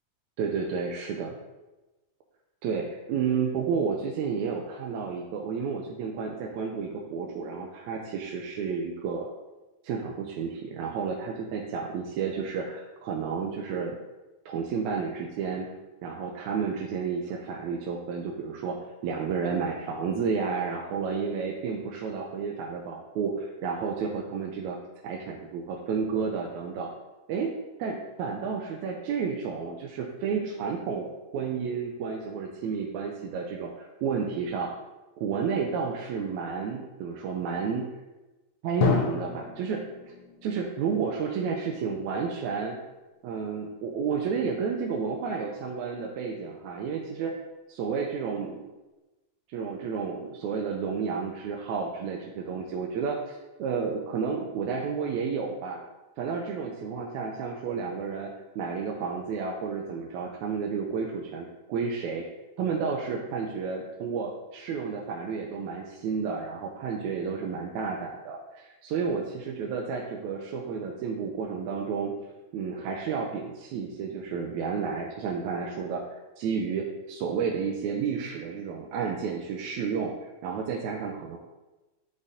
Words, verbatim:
对对对，是的。对，嗯，不过我最近也有看到一个，我因为我最近关在关注一个博主，然后他其实是一个性少数群体，然后了他就在讲一些就是可能就是同性伴侣之间，然后他们之间的一些法律纠纷，就比如说两个人买房子呀，然后了因为并不受到婚姻法的保护，然后最后他们这个财产是如何分割的等等。诶，但反倒是在这种就是非传统婚姻关系或者亲密关系的这种问题上，国内倒是蛮，怎么说，蛮开明的吧。就是就是如果说这件事情完全，嗯，我我觉得也跟这个文化有相关的背景哈，因为其实所谓这种这种这种所谓的龙阳之好之类这些东西，我觉得呃，可能古代中国也有吧。反倒是这种情况下，像说两个人买了一个房子呀，或者怎么着，他们的这个归属权归谁，他们倒是判决通过适用的法律也都蛮新的，然后判决也都是蛮大胆的。所以我其实觉得，在这个社会的进步过程当中，嗯，还是要摒弃一些，就是原来就像你刚才说的，基于所谓的一些历史的这种案件去适用，然后再加上可能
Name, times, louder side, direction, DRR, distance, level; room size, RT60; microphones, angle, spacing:
voice 1, 0.4-1.4 2.6-9.3 9.8-14.0 14.5-15.7 16.0-24.8 25.0-26.9 27.3-27.5 27.8-34.7 35.2-37.9 38.6-40.1 40.4-42.8 43.2-47.3 47.7-48.7 49.5-55.8 56.2-62.3 62.6-72.2 72.5-80.1 80.4-81.4, right 5 dB, 90° right, 0 dB, 2.0 m, -31 dB
Drum, 38.8-42.5, left 8 dB, 75° left, 2.0 m, -32 dB
10.0 x 4.1 x 3.7 m, 1.1 s
omnidirectional pair, 3.3 m